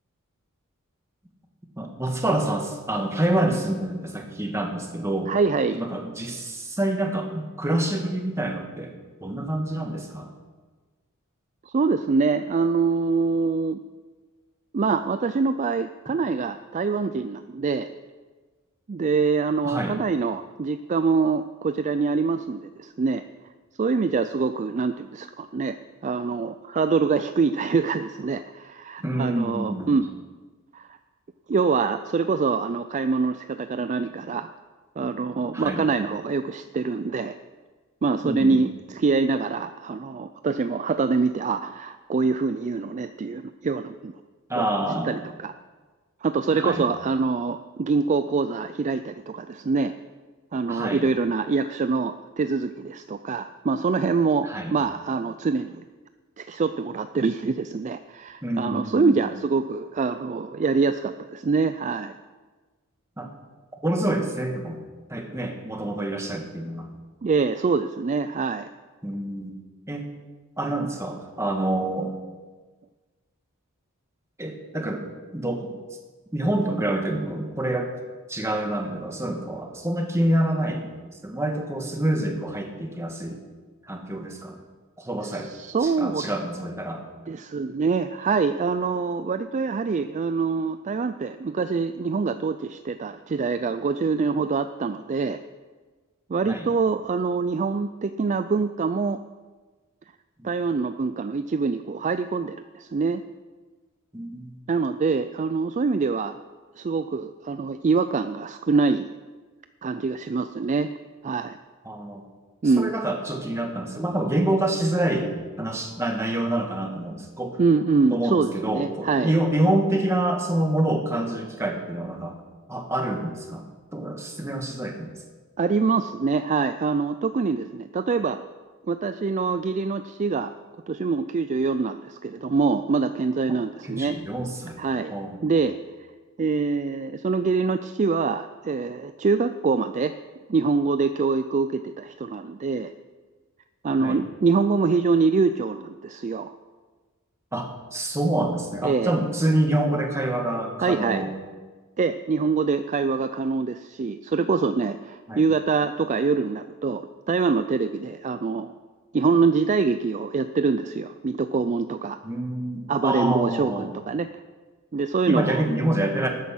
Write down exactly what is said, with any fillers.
ま松原さん、あの、台湾に住んでるってさっき聞いたんですけど、はいはい。なんか実際なんか暮らしぶりみたいなのってどんな感じなんですか？そうですね。あのーまあ、私の場合、家内が台湾人なんで、で、あの、家はい。内の実家もこちらにありますんでですね、そういう意味じゃすごく、なんていうんですかね、あの、ハードルが低いというかですね、うーあの、うん、ん。要は、それこそ、あの、買い物の仕方から何から、あの、まあ、家はい。内の方がよく知ってるんで、まあ、それにうん。付き合いながら、あの、私も旗で見て、あ、こういうふうに言うのねっていうようなものを知ったりあとか、あと、そあ、れこそ、はい。あの、銀行口座開いたりとかですね、あの、はい。いろいろな役所の手続きですとか、まあ、その辺も、はい。まあ、あの、常に付き添ってもらってるんでですね、うあの、そういう意味じゃ、ん。すごく、あの、やりやすかったですね。はい。あ、心強いですね。でも、はいね、もともといらっしゃるっていうのが。ええ、そうですね。はい。うん。え、あれなんですかあの、え、なんか、ど、日本と比べても、これが違うな、みたいな、そういうのは、そんな気にならないんですけど、割とこう、スムーズにこう入っていきやすい環境ですか？言葉さえ違う、そう違うのそれたら。ですね。はい。あの、割とやはり、あの、台湾って昔日本が統治してた時代がごじゅうねんほどあったので、割はい。と、あの、日本的な文化も台湾の文化の一部にこう入り込んでるんですね。うん。なので、あの、そういう意味では、すごく、あの、違和感が少ない感じがしますね。はい。あの、それうん。なんかちょっと気になったんですけど、まあ多分言語化しづらい話、な内容なのかなと思うんです、こうんうん。と思うんでそうすけど、ですね。こう日はい。本、日本的なそのものを感じる機会っていうのはなんか、あ、あるんですか？どうだ説明はしづらいと思うんです。ありますね。はい。あの、特にですね、例えば、私の義理の父が今年もきゅうじゅうよんなんですけれども、まだ健在あ、なんですね。きゅうじゅうよんさい。はい。はで、えーその義理の父は、えー中学校まで日本語で教育を受けてた人なんで、ああ、はの、い。日本語も非常に流暢なんですよ。あ、そうなんですね。あ、じゃあえーもう普通に日本語で会話がはいはい。可能。で、日本語で会話が可能ですし、それこそね、夕はい。方とか夜になると、台湾のテレビで、あの、日本の時代劇をやってるんですよ。水戸黄門とか、うーん。暴れん坊将軍とああ、かね。で、そういうの今逆を、に日本じゃやってない。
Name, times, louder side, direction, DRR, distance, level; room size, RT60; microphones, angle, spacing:
voice 1, 1.8-5.3 5.7-8.9 9.2-10.3 19.6-20.0 29.0-29.9 35.5-35.8 38.2-38.6 44.5-45.2 46.5-46.8 50.7-51.0 54.4-54.7 58.4-59.3 63.2-63.3 63.8-64.8 65.1-66.9 69.0-69.6 69.9-70.1 70.6-72.1 74.4-75.0 75.3-75.7 76.3-77.9 78.3-80.9 81.2-83.4 83.8-84.6 85.0-85.5 85.8-87.1 96.5-96.7 100.4-100.5 104.1-104.6 111.8-112.2 112.8-115.3 115.6-117.6 118.1-122.4 122.7-125.1 133.5-133.6 133.8-134.8 135.1-135.5 144.0-144.2 147.5-151.3 155.3-155.4 162.2-163.9 165.3-166.3, right 1 dB, 15° right, 3 dB, 1.5 m, -27 dB
voice 2, 5.3-5.8 11.7-13.8 14.7-17.9 18.9-23.2 23.8-25.8 26.0-30.1 30.7-31.0 31.5-34.5 35.0-37.3 38.0-44.1 44.5-44.7 45.0-45.5 46.2-49.9 50.5-55.8 56.4-62.1 67.2-68.7 85.2-86.2 87.3-95.4 96.3-99.2 100.4-103.2 104.7-106.4 106.8-109.1 109.8-110.9 111.2-111.6 112.6-112.9 117.6-119.4 125.6-128.4 128.9-130.5 130.9-134.2 134.8-135.1 135.4-135.8 136.4-140.1 140.5-142.9 143.8-146.5 148.8-149.1 150.8-151.2 152.0-158.7 159.1-162.2 162.9-164.3 164.9-165.6, right 4 dB, 35° right, 11 dB, 0.3 m, -24 dB
13.0 x 9.5 x 6.3 m, 1.3 s
head